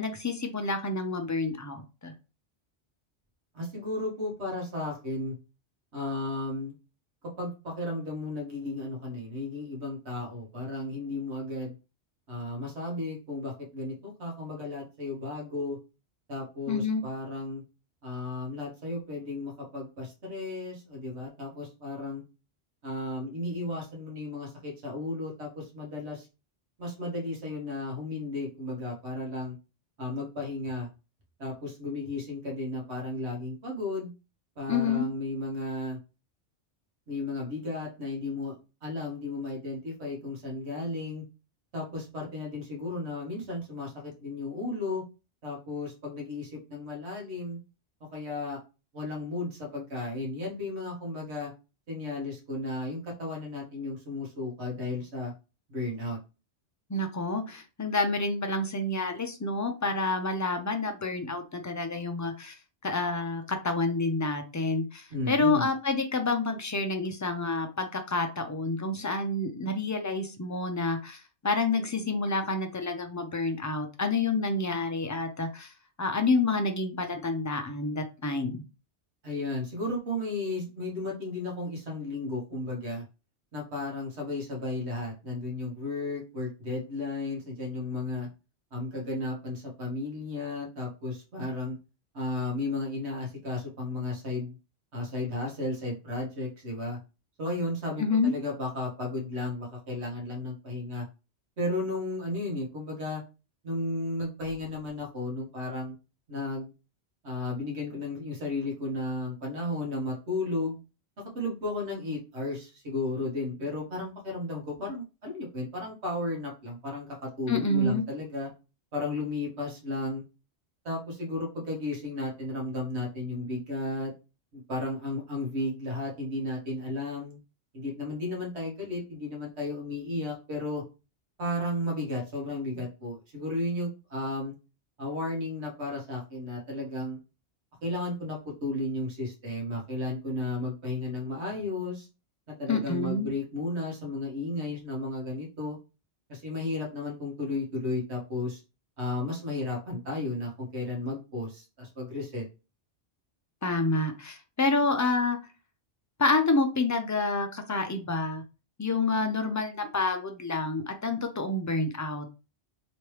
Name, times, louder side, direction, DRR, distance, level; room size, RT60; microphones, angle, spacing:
voice 1, 0.0-2.1 16.7-17.0 34.7-35.1 56.9-62.6 62.8-75.7 76.0-78.6 98.0-98.3 117.5-118.1 142.7-143.3 153.6-155.4 156.2-158.4 158.8-162.4, left 3 dB, 30° left, 5 dB, 0.3 m, -28 dB
voice 2, 3.5-5.3 5.9-6.7 7.4-11.7 12.3-15.8 16.3-17.6 18.0-22.2 22.8-26.3 26.8-29.5 30.0-30.9 31.4-34.1 34.6-36.0 37.1-41.2 41.7-45.0 45.4-47.6 48.1-48.6 48.9-51.5 51.9-55.3 55.7-56.2 65.1-65.7 79.2-83.0 83.5-88.3 88.7-91.8 92.1-94.6 94.9-97.0 97.4-101.1 101.6-103.2 103.6-105.9 106.3-106.7 107.2-110.8 111.3-118.5 118.9-120.2 120.8-124.1 124.5-127.4 127.7-130.8 131.4-134.5 135.0-137.2 137.8-142.1 142.6-145.8 146.3-148.6 149.0-152.4, left 2 dB, 80° right, -1 dB, 1.5 m, -34 dB
3.3 x 3.0 x 3.1 m, 0.30 s
omnidirectional pair, 1.1 m